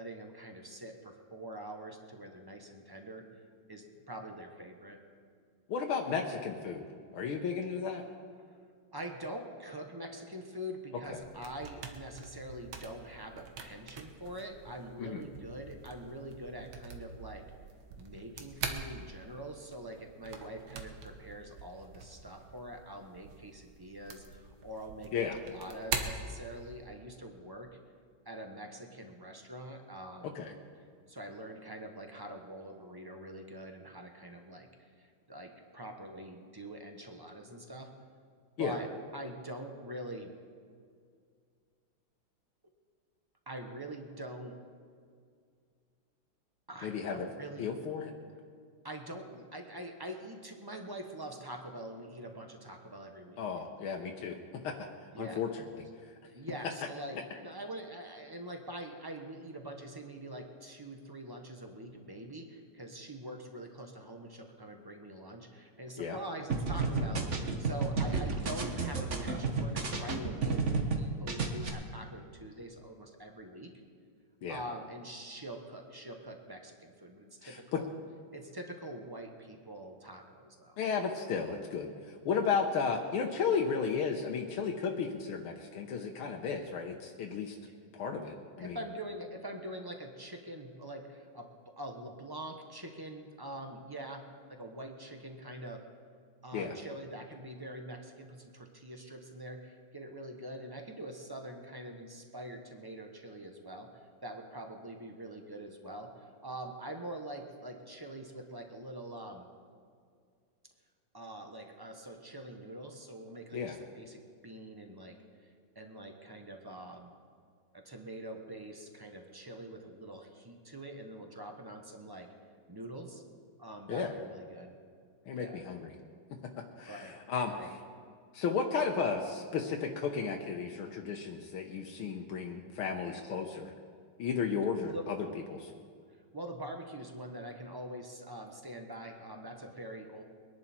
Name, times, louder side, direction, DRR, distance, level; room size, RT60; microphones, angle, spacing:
voice 1, 0.0-3.2 3.7-5.0 8.5-8.6 8.9-17.4 18.0-27.7 28.2-30.3 31.1-37.9 38.6-38.9 39.1-40.3 43.5-44.6 46.7-47.7 48.8-53.4 55.1-55.4 56.3-73.7 74.5-77.9 78.3-80.8 87.7-87.8 88.6-94.2 94.5-95.8 96.4-109.5 111.1-115.2 115.7-117.1 117.7-122.3 122.7-123.2 123.6-124.7 125.3-125.6 126.9-127.1 127.4-127.7 134.9-135.1 136.3-140.2, right 1 dB, 20° right, 4 dB, 0.6 m, -44 dB
voice 2, 5.7-6.9 7.1-8.0 15.0-15.2 25.1-25.4 30.4-30.5 38.6-38.7 46.8-47.3 47.6-48.1 53.4-54.4 54.6-54.9 55.2-55.8 66.0-66.2 74.4-74.6 77.4-77.8 80.8-87.6 87.9-88.8 96.5-96.7 113.5-113.8 123.9-124.1 125.3-126.0 126.8-127.8 128.3-133.7 134.2-135.2 135.5-135.7, left 6 dB, 80° left, 2 dB, 1.8 m, -34 dB
sound 1, 11.0-27.0, right 5 dB, 70° right, 1.9 m, -44 dB
sound 2, 66.5-71.0 71.3-71.7, right 4 dB, 40° right, 1.3 m, -31 dB
22.5 x 11.0 x 4.4 m, 2.1 s
omnidirectional pair, 2.4 m